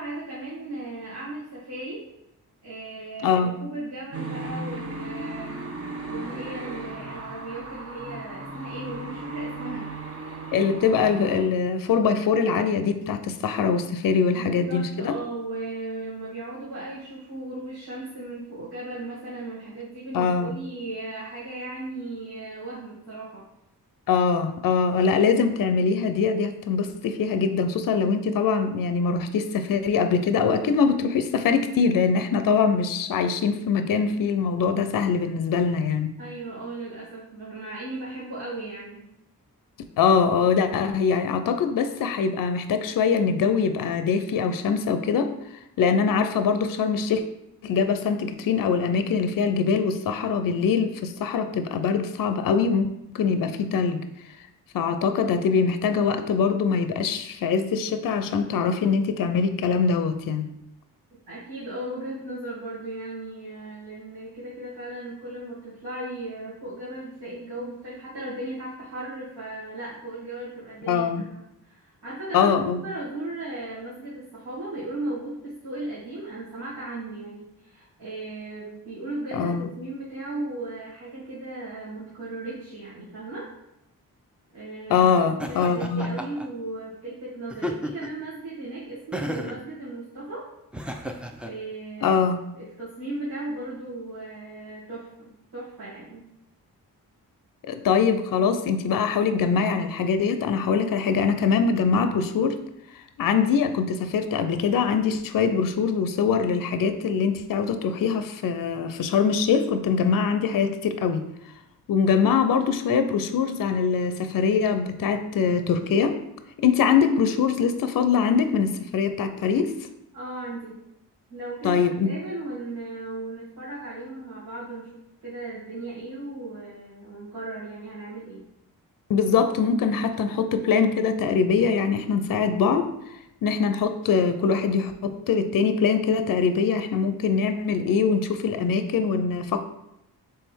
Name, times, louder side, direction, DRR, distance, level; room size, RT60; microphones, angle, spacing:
voice 1, 0.0-2.0 2.6-5.6 6.1-9.9 14.3-23.4 36.2-39.0 61.3-83.5 84.5-90.4 90.8-91.1 91.4-92.2 92.5-96.2 120.1-120.8 121.3-128.4, right 2 dB, 80° right, -11 dB, 1.7 m, -36 dB
voice 2, 3.2-3.6 10.5-15.2 20.1-20.5 24.1-36.1 40.0-45.3 45.8-47.2 47.6-54.0 54.7-60.5 70.9-71.2 72.3-72.8 79.3-79.7 84.9-86.1 92.0-92.4 97.7-102.6 102.9-111.2 111.9-116.2 116.6-119.7 121.6-122.2 129.1-139.7, left 6 dB, 60° left, 9 dB, 0.5 m, -23 dB
sound 1, 4.1-11.4, right 2 dB, 40° right, 0.9 m, -36 dB
Laughter, 85.4-86.5 87.5-88.2 89.1-89.6 90.7-91.5, equal, 5° right, 0.4 m, -33 dB
3.5 x 3.3 x 4.3 m, 0.82 s
cardioid pair, 50°, 38 cm